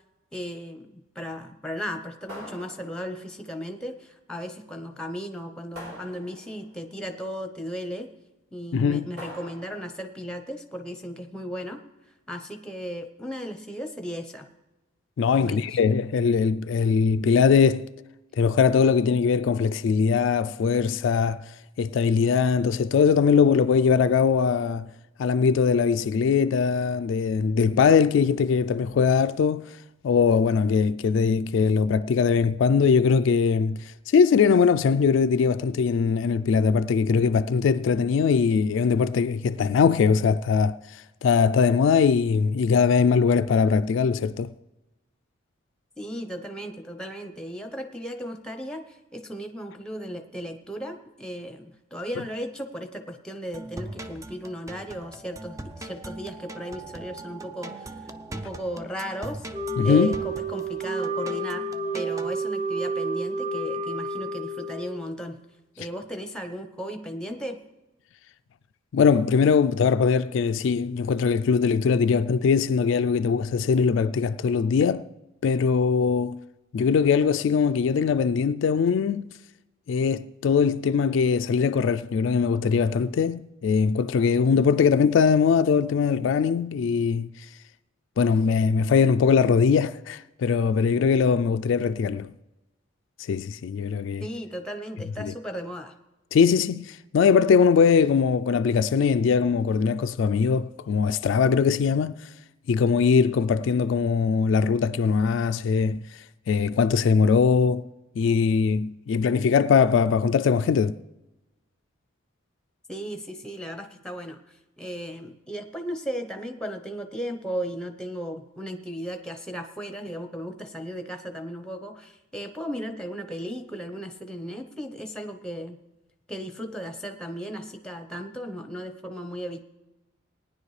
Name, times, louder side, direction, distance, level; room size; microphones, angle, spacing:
voice 1, 0.3-8.1 8.5-14.5 15.3-15.8 46.0-59.5 59.8-61.7 61.9-65.4 65.8-67.6 94.2-95.9 112.9-125.8 126.3-129.6, equal, 5° left, 0.8 m, -36 dB
sound 1, 2.3-3.4 5.7-6.7 9.2-10.0, left 1 dB, 55° right, 4.4 m, -43 dB
voice 2, 8.7-9.0 15.2-17.9 18.4-21.4 21.8-24.9 25.2-29.7 30.0-40.8 41.2-44.5 59.8-60.2 68.9-75.1 75.4-76.4 76.7-79.3 79.9-87.3 88.2-92.3 93.3-94.2 95.2-95.3 96.3-102.1 102.7-106.0 106.5-107.8 108.2-111.0, left 6 dB, 70° left, 0.3 m, -21 dB
sound 2, 53.5-62.3, right 2 dB, 15° right, 0.4 m, -41 dB
Wind instrument woodwind instrument, 59.5-65.2, right 2 dB, 35° right, 1.0 m, -30 dB
18.5 x 10.0 x 3.2 m
head